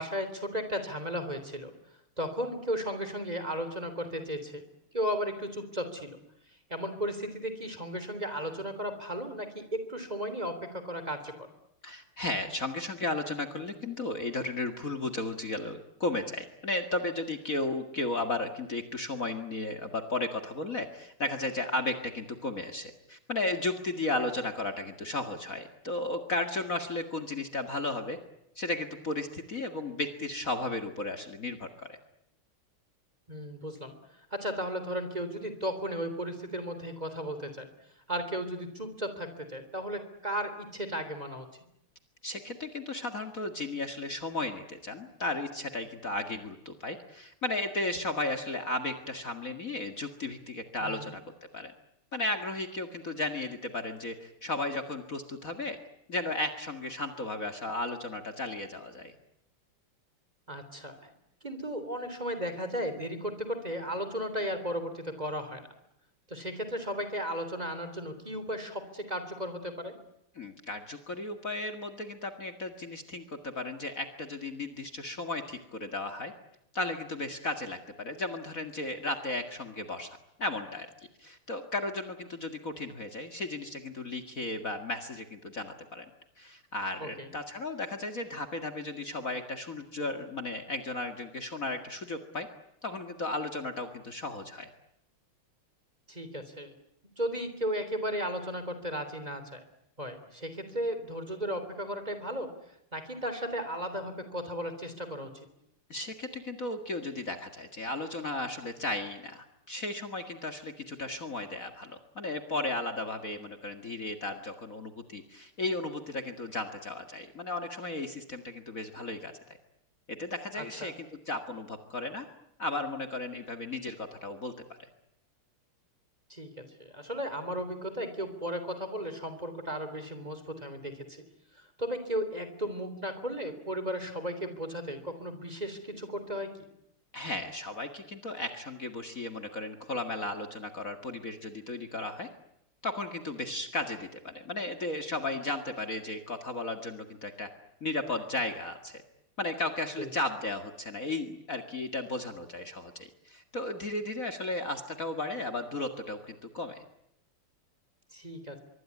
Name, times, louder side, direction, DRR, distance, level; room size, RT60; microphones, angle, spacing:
voice 1, 0.0-1.7 2.2-4.6 4.9-6.2 6.7-11.5 33.3-33.9 34.3-37.7 38.1-41.5 50.8-51.1 60.5-61.0 61.4-65.6 66.3-69.9 87.0-87.3 96.1-96.7 97.2-99.6 100.0-102.5 102.9-105.3 120.6-120.9 126.3-126.6 126.9-131.2 131.6-136.5 150.0-150.1 158.1-158.6, equal, 20° right, 10 dB, 3.3 m, -35 dB
voice 2, 11.8-28.2 28.6-32.0 42.2-51.2 51.5-51.7 52.1-55.8 56.1-59.2 70.3-76.3 76.7-80.9 81.2-86.1 86.4-92.5 92.8-94.7 105.9-119.3 120.1-122.3 122.6-124.9 137.1-142.3 142.8-147.5 147.8-149.0 149.4-156.8, left 2 dB, 40° left, 6 dB, 2.3 m, -35 dB
25.0 x 23.5 x 9.5 m, 0.79 s
omnidirectional pair, 2.4 m